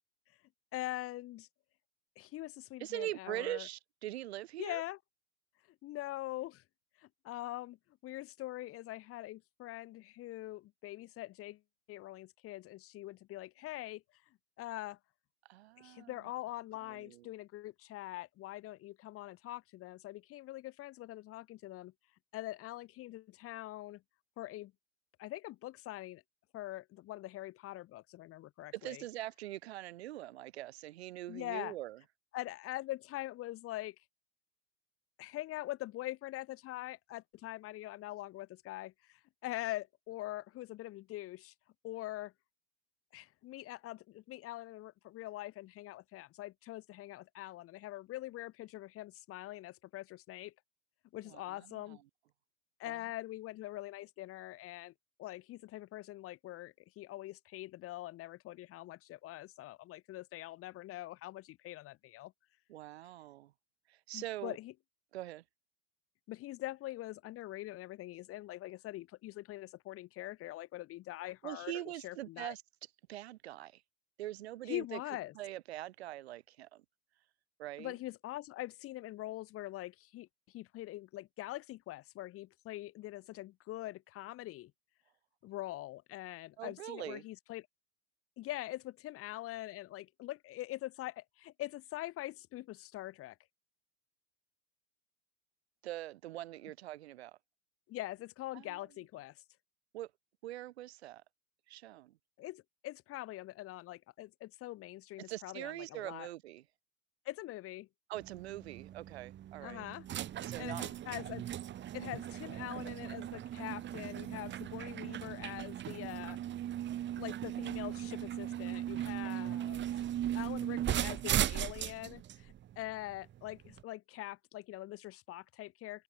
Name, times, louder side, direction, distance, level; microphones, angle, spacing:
voice 1, 0.7-1.5 2.2-3.7 4.6-5.0 5.8-6.6 7.0-7.8 8.0-11.6 11.9-14.0 14.6-15.0 15.8-21.9 22.3-24.0 24.4-24.7 25.2-26.2 26.5-29.0 31.3-31.7 32.3-34.0 35.2-41.5 41.8-42.3 43.1-50.5 51.1-52.0 52.8-54.9 55.2-62.3 64.1-64.7 66.3-72.5 74.7-75.3 77.8-80.3 80.5-84.7 85.4-87.7 88.4-93.4 97.9-99.4 102.4-106.3 107.3-107.9 109.6-110.1 110.6-111.5 111.9-116.4 117.2-120.0 120.3-126.0, left 16 dB, 45° left, 6.9 m, -43 dB
voice 2, 2.8-4.8 15.5-16.1 16.9-17.3 28.7-32.0 51.3-52.0 52.8-53.0 62.7-63.5 63.9-64.6 65.1-65.4 71.4-72.6 73.1-73.8 74.2-75.0 75.3-76.8 77.6-77.9 86.6-87.2 95.8-97.4 98.5-98.8 99.9-100.1 100.4-101.2 101.7-102.2 105.3-106.6 108.1-109.9 110.4-110.8, right 15 dB, 75° right, 6.5 m, -43 dB
sound 1, 108.1-123.8, right 11 dB, 35° right, 4.9 m, -38 dB
hypercardioid pair, 110°, 32 cm